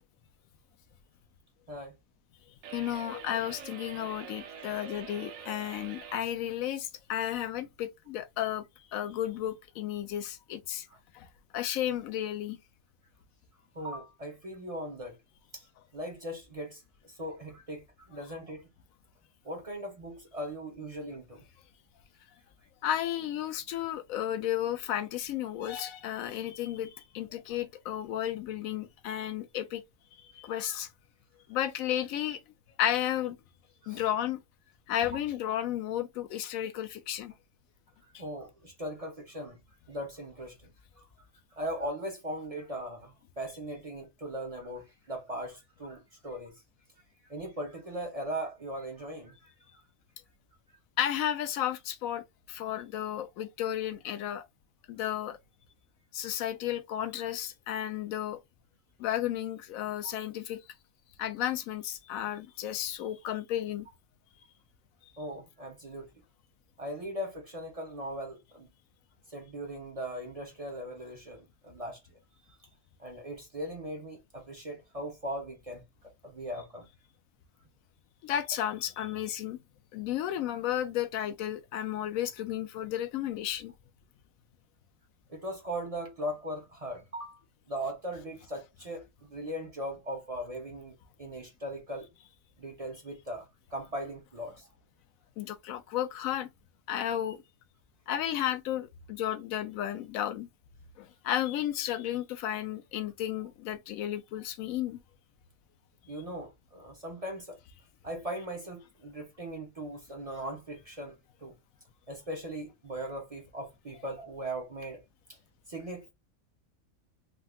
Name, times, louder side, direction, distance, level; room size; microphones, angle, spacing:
sound 1, 2.6-6.3, right 7 dB, 70° right, 1.0 m, -45 dB
voice 1, 2.7-8.6 8.9-10.9 11.1-11.3 11.5-12.6 22.8-29.8 30.3-30.9 31.5-32.4 32.8-33.4 33.9-34.4 34.9-37.3 51.0-54.4 54.9-55.4 56.1-58.4 59.0-60.6 61.2-63.9 78.2-79.6 79.9-83.7 95.4-96.5 96.9-97.4 98.1-100.5 101.0-105.0, left 11 dB, 75° left, 1.0 m, -33 dB
voice 2, 13.7-15.2 15.5-15.6 15.9-18.7 19.4-21.4 33.8-34.0 38.2-39.6 39.9-40.7 41.5-46.5 47.3-49.5 60.0-60.1 65.2-66.1 66.8-68.7 69.3-72.0 73.0-76.9 85.3-87.4 87.7-92.1 92.6-94.7 106.1-107.6 108.0-111.1 111.4-111.5 112.1-115.0 115.3-115.4 115.7-116.1, equal, 35° right, 0.6 m, -39 dB
3.5 x 2.3 x 2.3 m
omnidirectional pair, 1.5 m